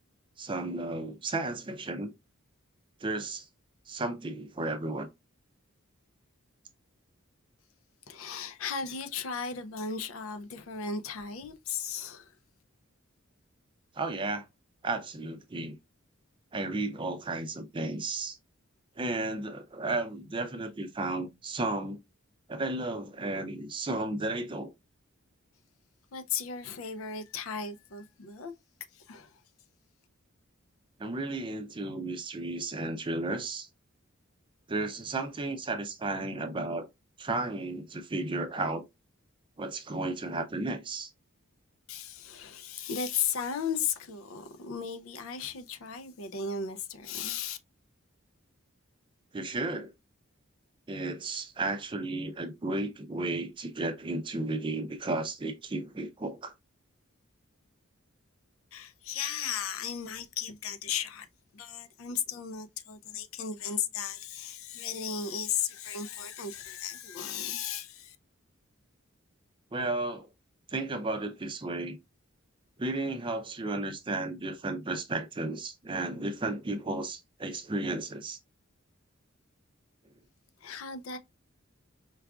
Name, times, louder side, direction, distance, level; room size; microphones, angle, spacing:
voice 1, 0.4-2.1 3.0-3.5 3.9-5.1 14.0-14.5 14.8-15.8 16.5-18.4 19.0-22.0 22.5-24.7 31.0-33.7 34.7-36.9 37.2-38.8 39.6-41.1 49.3-49.9 50.9-56.5 69.7-70.3 70.7-72.0 72.8-78.4, right 2 dB, 25° right, 0.4 m, -33 dB
voice 2, 8.1-12.3 26.1-28.5 28.9-29.4 41.9-47.6 58.7-61.3 61.5-68.2 80.6-81.2, left 7 dB, 75° left, 0.4 m, -35 dB
4.6 x 2.3 x 2.3 m
head